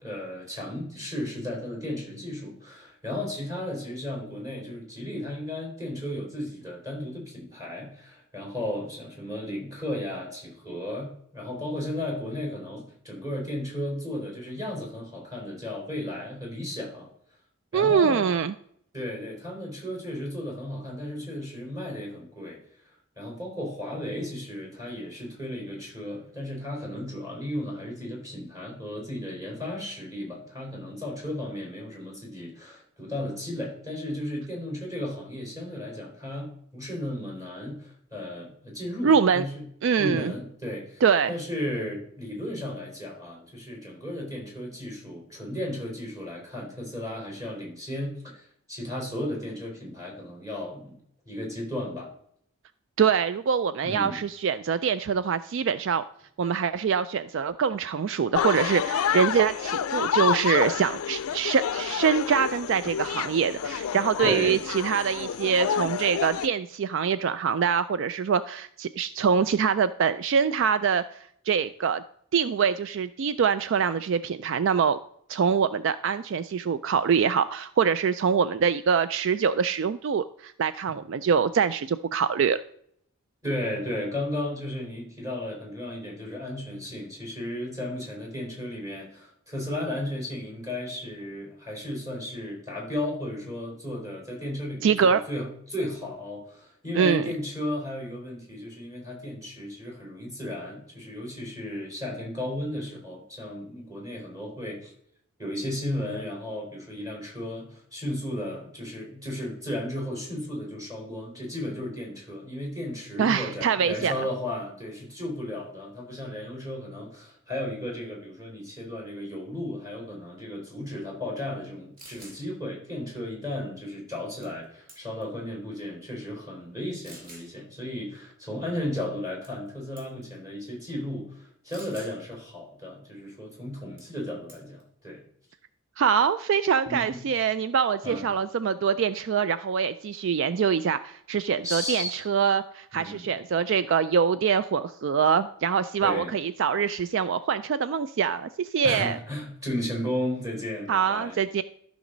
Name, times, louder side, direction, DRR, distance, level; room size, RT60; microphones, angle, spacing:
voice 1, 0.0-17.1 17.7-18.3 18.9-22.6 23.2-39.6 40.0-51.0 51.3-52.1 53.8-54.2 64.2-64.6 83.4-104.9 105.4-135.2 136.9-137.3 138.0-138.3 141.6-142.2 142.9-143.3 146.0-146.3 148.8-151.4, left 1 dB, 15° right, -1 dB, 4.2 m, -34 dB
voice 2, 17.7-18.5 39.0-39.4 39.8-40.3 41.0-41.3 53.0-56.0 56.4-72.0 72.3-75.0 75.3-82.6 94.8-95.2 96.9-97.3 113.2-114.1 136.0-149.2 150.9-151.6, right 6 dB, 60° right, 14 dB, 0.3 m, -24 dB
sound 1, 58.3-66.5, left 8 dB, 85° left, 0.4 m, -29 dB
sound 2, 121.6-121.7 122.0-122.4 124.4-124.6 124.9-125.3 126.0-126.1 127.0-127.5 129.4-129.7 130.0-130.2 131.7-132.2 134.0-134.2 134.5-134.8, right 1 dB, 45° right, 2.7 m, -47 dB
13.5 x 6.3 x 3.9 m, 0.67 s
head